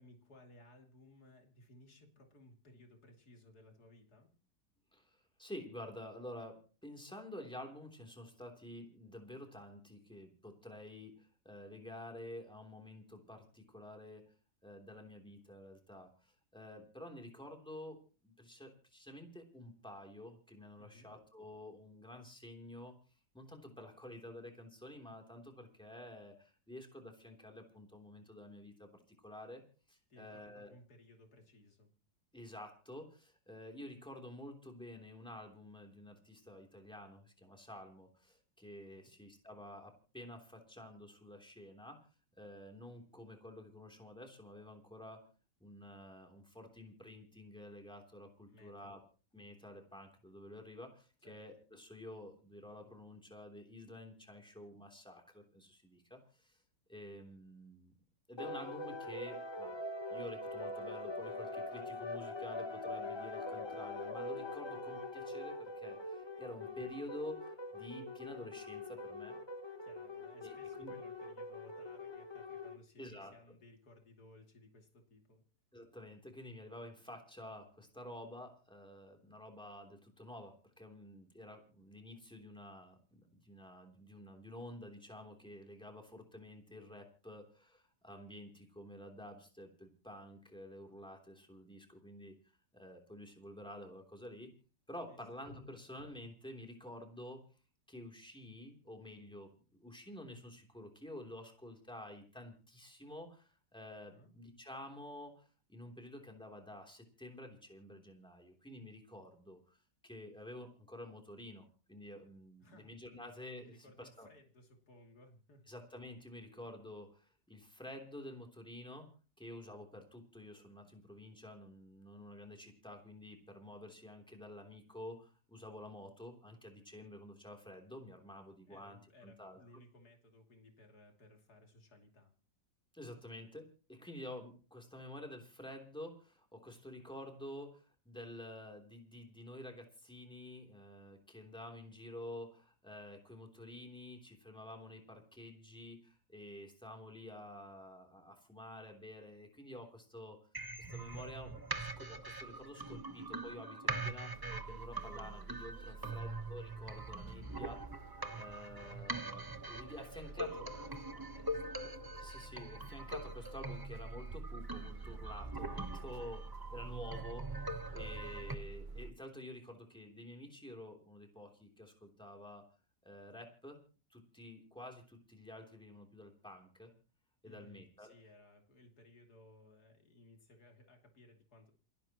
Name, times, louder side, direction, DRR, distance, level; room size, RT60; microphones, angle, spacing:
voice 1, 0.0-4.3 20.8-21.2 30.1-31.9 38.9-39.1 48.5-49.0 51.2-51.4 69.8-75.4 95.1-95.2 104.1-104.3 112.6-112.9 113.7-115.7 128.7-132.3 156.0-156.4 158.7-159.2 159.9-161.9 177.4-181.7, left 1 dB, 60° left, 2 dB, 3.4 m, -61 dB
voice 2, 4.9-14.3 14.6-22.9 23.3-28.9 29.2-29.6 29.9-30.7 32.3-42.1 42.4-45.3 45.6-49.0 49.3-56.6 56.9-57.9 58.3-59.7 60.1-69.4 70.4-70.9 73.0-73.5 75.7-94.5 94.9-97.4 97.9-109.8 110.0-114.3 115.7-119.1 119.4-129.6 132.9-150.4 150.9-154.3 154.6-157.8 158.3-160.7 162.2-172.7 173.0-173.8 174.1-176.9 177.4-178.1, left 1 dB, 5° left, 2 dB, 3.1 m, -50 dB
sound 1, 58.4-72.8, left 2 dB, 20° left, 0.9 m, -43 dB
sound 2, 150.5-168.5, right 2 dB, 15° right, 0.9 m, -43 dB
sound 3, 154.3-169.1, right 3 dB, 65° right, 0.4 m, -49 dB
28.5 x 11.0 x 3.0 m, 0.37 s
omnidirectional pair, 1.9 m